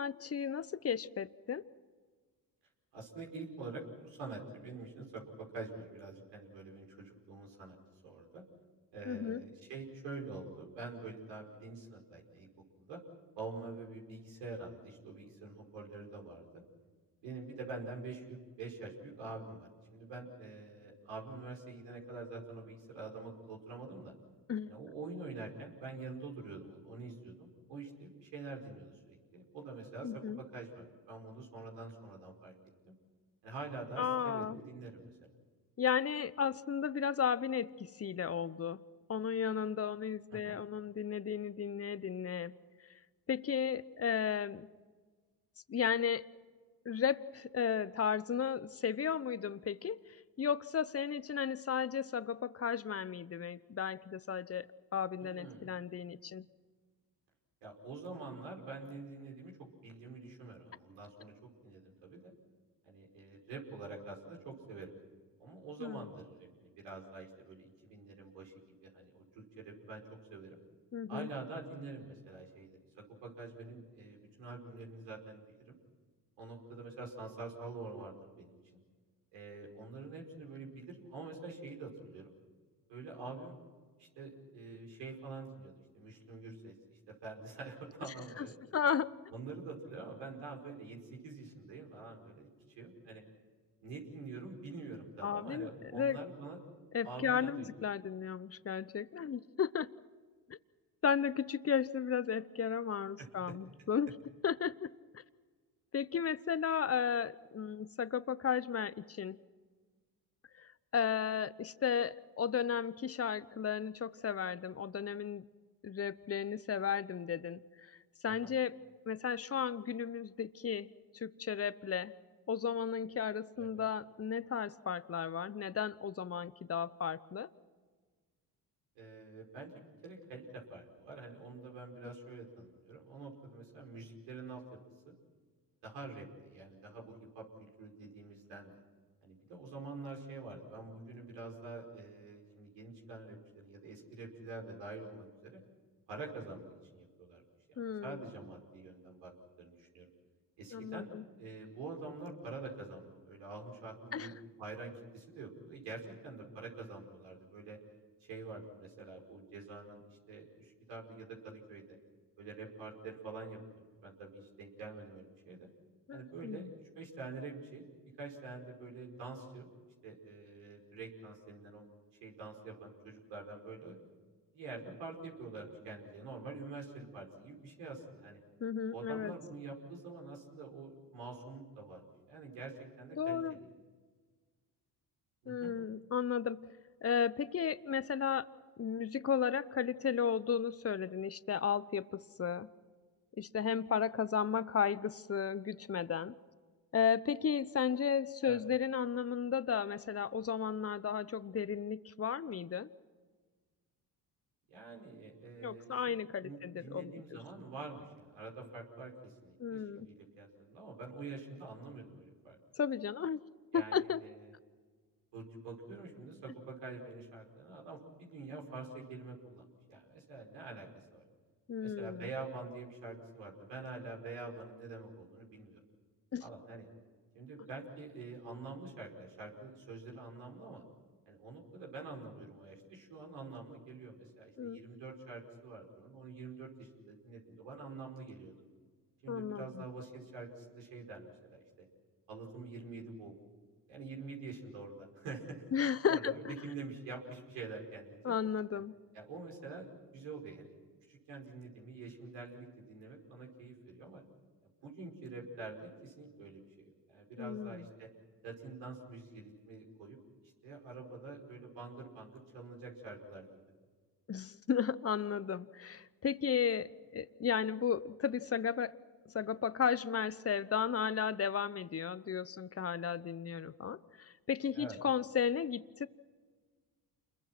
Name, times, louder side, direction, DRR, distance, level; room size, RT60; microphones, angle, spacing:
voice 1, 0.0-1.6 9.1-9.4 24.5-24.7 30.0-30.4 34.0-34.6 35.8-38.8 39.1-42.5 43.3-44.7 45.7-46.2 46.8-50.0 50.4-54.7 54.9-56.5 65.8-66.1 70.9-71.3 88.4-88.5 88.7-89.1 95.2-96.2 96.9-99.9 100.5-100.6 101.0-104.1 104.4-105.2 105.9-109.4 110.6-115.5 115.8-117.6 117.9-118.0 118.2-118.7 119.1-120.9 121.1-122.1 122.5-127.5 147.8-148.2 150.7-151.2 154.1-154.3 166.1-166.7 178.6-179.3 183.1-183.6 185.5-186.7 187.0-188.5 188.8-192.7 193.4-196.3 196.9-202.9 205.6-207.1 209.6-210.1 212.8-213.4 213.7-214.2 221.7-222.3 226.3-226.4 234.6-234.8 239.3-239.8 245.7-246.5 248.2-248.9 257.4-257.9 264.3-268.9 269.3-276.1, left 7 dB, 30° left, 17 dB, 0.9 m, -34 dB
voice 2, 2.9-7.8 8.0-8.4 8.9-12.5 12.8-13.0 13.4-16.6 17.2-24.1 24.7-30.2 30.5-32.5 32.9-33.0 33.4-35.1 40.3-40.6 55.2-55.7 57.6-61.3 61.6-62.3 62.8-64.9 65.4-70.6 71.1-75.4 75.7-75.8 76.4-78.6 79.3-82.3 82.9-83.5 84.0-86.7 87.2-88.6 89.3-92.5 92.8-93.2 93.8-96.6 97.0-97.9 103.2-103.6 118.2-118.5 123.5-123.9 129.0-134.8 135.1-135.2 135.8-138.7 139.2-145.6 146.1-147.4 148.0-149.3 149.6-150.1 150.6-151.1 151.4-154.3 154.6-157.8 158.2-161.8 162.4-165.7 166.1-166.7 167.0-167.9 168.2-169.7 170.0-171.9 172.2-174.0 174.5-178.4 178.9-183.7 185.4-185.7 198.4-198.6 204.7-206.1 206.4-212.6 213.7-214.4 215.3-219.6 219.9-220.9 221.1-221.2 221.8-225.8 226.4-226.9 227.3-230.8 231.3-238.5 239.2-241.9 242.3-243.4 243.9-245.7 246.1-248.3 248.7-248.9 249.1-250.8 251.1-254.2 254.8-258.1 258.4-260.2 260.4-263.5 274.7-275.0, right 3 dB, 80° right, 0 dB, 5.3 m, -47 dB
28.5 x 22.0 x 6.0 m, 1.4 s
supercardioid pair, 55°, 44 cm